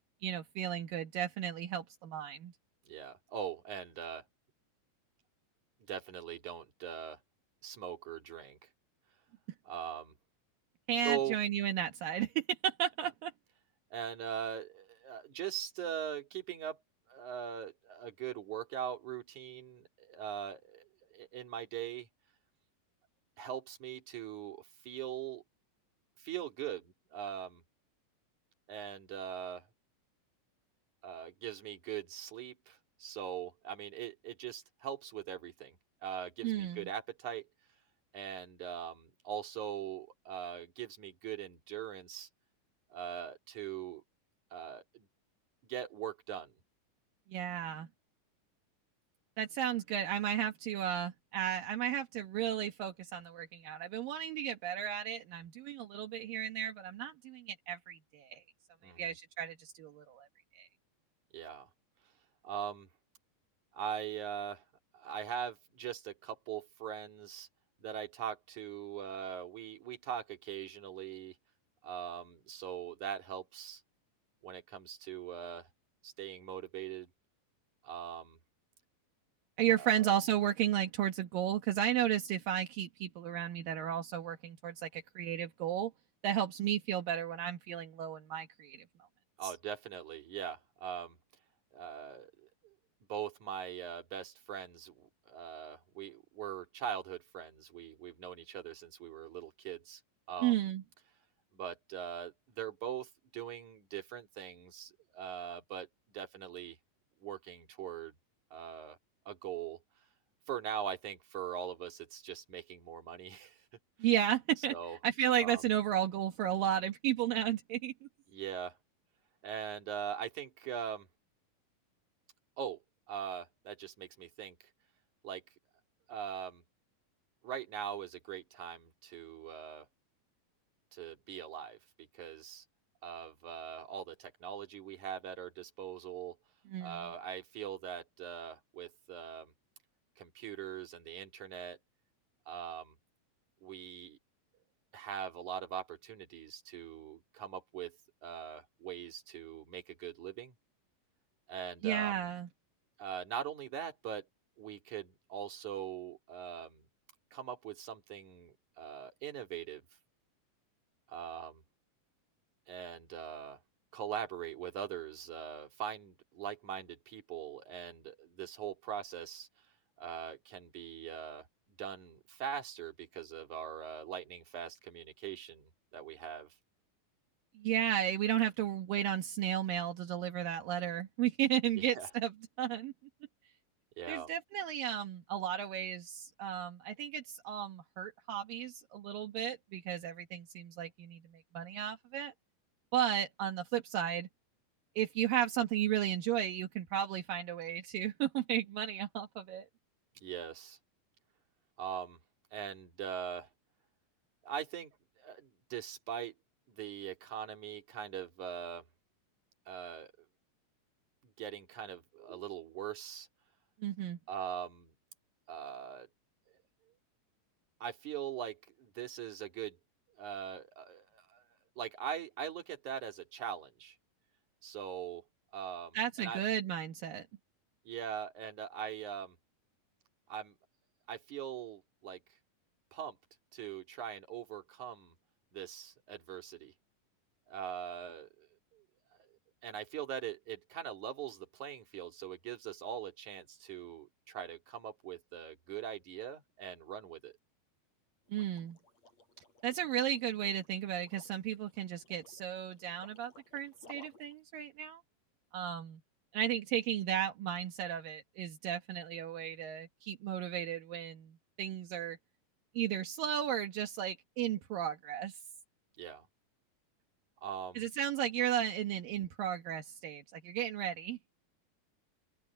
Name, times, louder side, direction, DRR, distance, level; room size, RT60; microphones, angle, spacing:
voice 1, 0.2-2.5 10.9-13.3 36.4-36.9 47.3-47.9 49.4-58.4 58.8-60.3 60.6-60.7 79.6-85.9 86.2-88.8 89.4-89.5 100.4-100.8 114.0-114.7 115.0-117.9 136.7-137.1 151.8-152.5 177.6-182.9 184.1-192.3 192.9-194.3 195.0-199.7 213.8-214.2 225.9-227.2 248.3-248.8 249.6-255.0 255.5-256.0 256.3-261.3 261.6-262.2 262.8-265.3 267.7-271.2, right 11 dB, 75° right, 3.0 m, -34 dB
voice 2, 2.9-4.2 5.9-7.2 7.6-8.6 9.7-10.1 11.0-11.4 13.9-16.8 17.1-22.1 23.4-25.4 26.2-27.6 28.7-29.7 31.0-35.8 36.0-37.5 38.1-42.3 42.9-44.0 44.5-45.1 45.7-46.5 58.8-59.1 61.3-61.7 62.4-62.9 63.7-64.6 64.9-67.5 67.8-71.4 71.8-73.8 74.4-75.7 76.0-77.1 77.8-78.4 79.8-80.1 89.4-91.2 91.7-92.5 93.1-100.0 100.3-100.5 101.5-105.9 106.1-106.8 107.2-108.1 108.5-109.0 109.3-109.8 110.5-113.6 114.7-115.0 115.4-115.6 118.3-118.8 119.4-121.1 122.6-122.8 123.1-124.6 125.2-125.4 126.1-126.6 127.4-129.9 130.9-131.8 132.1-132.7 133.0-136.4 136.8-139.5 140.2-141.8 142.5-143.0 143.6-144.2 144.9-148.0 148.2-150.5 151.5-152.1 153.0-154.3 154.6-156.8 157.3-159.8 161.1-161.6 162.7-163.6 163.9-169.5 170.0-171.5 171.8-176.5 181.8-182.1 184.0-184.3 200.2-200.8 201.8-202.2 202.5-203.5 204.4-204.9 205.2-206.3 206.7-208.8 209.7-210.1 211.4-213.3 214.3-214.9 215.5-216.1 217.8-219.8 220.2-221.4 221.8-224.0 224.6-225.2 225.5-226.4 227.9-229.4 230.3-230.6 231.1-232.2 232.9-233.2 233.5-235.1 235.5-236.7 237.5-238.8 239.6-247.3 266.0-266.3 267.4-267.9, right 9 dB, 60° right, 3.6 m, -41 dB
Liquid, 248.3-254.4, left 2 dB, 45° left, 9.1 m, -60 dB
open air
omnidirectional pair, 4.1 m